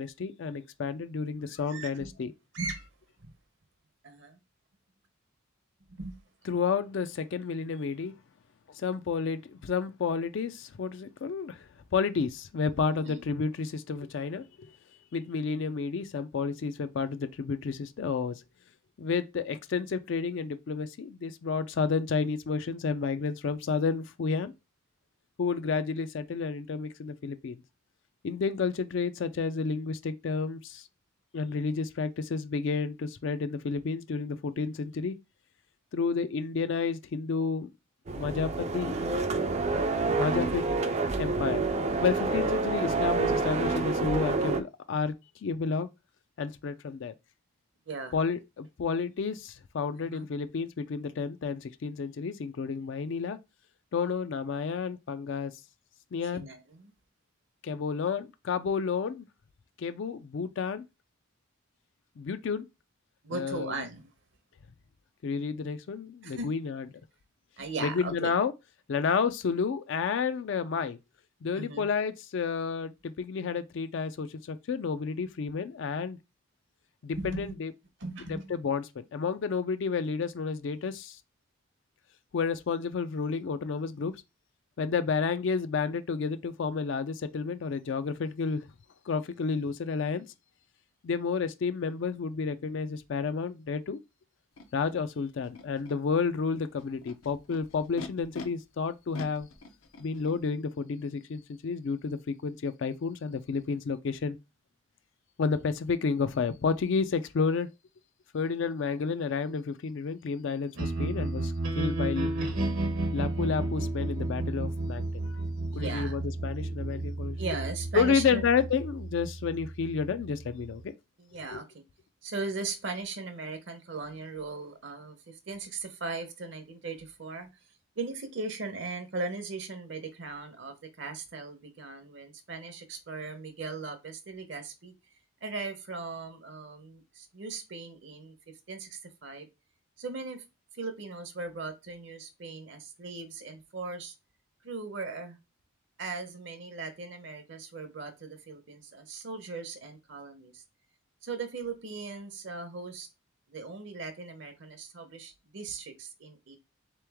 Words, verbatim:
Dynasty and expanded during the Song Dynasty. Uh-huh. Throughout the second millennium A D, some polit- some polities, what is it called? Polities were part of the tributary system of China. With millennium A D, some policies were part of the tributary system. Oh, with the extensive trading and diplomacy, this brought southern Chinese merchants and migrants from southern Fujian who would gradually settle and intermix in the Philippines. Indian culture traits such as the linguistic terms and religious practices began to spread in the Philippines during the fourteenth century through the Indianized Hindu Majapahit Majapahit Empire. By fifteenth century, Islam was established in the Sulu archipel- archipelago and spread from there. Yeah. Poli- polities founded in Philippines between the tenth and sixteenth centuries, including Maynila, Tono, Namayan, Pangasinan, Sinan. Cabolon, Cabolon, Cebu, Bhutan, Butun. Uh, Butuan. can you read the next one? Beguinad. Uh, yeah, Beguin okay. Lanao, Lanao, Sulu, and uh, Mai. The early Mm-hmm. polites uh, typically had a three-tier social structure: nobility, freemen, and dependent de- debtor bondsmen. Among the nobility were leaders known as datus, who were responsible for ruling autonomous groups. When the Barangians banded together to form a larger settlement or a geographical, geographically looser alliance, their more esteemed members would be recognized as paramount Datu, Raj or Sultan, and the world ruled the community. Popul- population density is thought to have been low during the fourteenth to sixteenth centuries due to the frequency of typhoons and the Philippines' location on the Pacific Ring of Fire. Portuguese explorer Ferdinand Magellan arrived in fifteen eleven, claimed the islands for Spain, and was killed by Lapu-Lapu's men in the Battle of Mactan. Could you read Yeah. about the Spanish and American colonies? Yeah, Don't read Spanish. the entire thing. Just when you feel you're done, just let me know, okay? Yeah, okay. So the Spanish and American colonial rule of fifteen sixty-five to nineteen thirty-four, unification and colonization by the crown of the Castile began when Spanish explorer Miguel Lopez de Legazpi arrived from um, New Spain in fifteen sixty-five. So many Filipinos were brought to New Spain as slaves and forced crew were as many Latin Americans were brought to the Philippines as soldiers and colonists. So the Philippines uh, host the only Latin American established districts in it.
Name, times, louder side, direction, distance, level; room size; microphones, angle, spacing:
voice 1, 0.0-2.3 6.5-8.1 8.7-14.7 15.1-18.4 19.0-24.5 25.4-27.6 28.2-30.9 31.3-35.1 35.9-37.7 38.1-38.9 40.2-40.6 41.2-41.6 42.0-45.1 45.4-45.9 46.4-47.1 48.1-53.4 53.9-55.5 56.1-56.5 57.6-59.3 59.8-60.9 62.2-62.7 63.3-63.7 65.2-66.9 67.8-68.5 68.9-71.0 71.4-76.2 77.0-77.7 78.3-81.2 82.3-84.2 84.8-88.6 89.1-90.3 91.0-94.0 94.7-99.5 100.0-104.4 105.4-107.7 108.3-112.3 113.1-115.4 115.7-117.6 117.9-120.9 121.5-121.6, left 5 dB, 60° left, 0.3 m, -31 dB
voice 2, 1.7-2.1 2.5-2.9 3.2-3.3 4.0-4.4 5.9-6.2 12.9-13.2 47.9-48.2 50.0-50.3 56.3-56.9 63.2-64.1 66.2-66.5 67.6-68.3 71.5-71.9 77.2-77.5 78.0-78.5 115.7-116.2 117.4-118.4 121.2-121.8 122.2-127.5 128.0-134.9 135.4-139.5 140.0-140.4 140.7-144.1 144.6-145.4 146.0-150.6 151.2-153.1 153.5-156.6, right 3 dB, 55° right, 0.7 m, -38 dB
sound 1, 38.1-44.6, right 3 dB, 30° right, 0.3 m, -28 dB
Animal, 94.6-94.7 95.4-95.9 96.8-98.4 99.1-100.4, left 3 dB, 85° left, 0.7 m, -44 dB
sound 2, 110.7-120.8, right 2 dB, 75° right, 1.0 m, -32 dB
3.7 x 3.0 x 3.4 m
head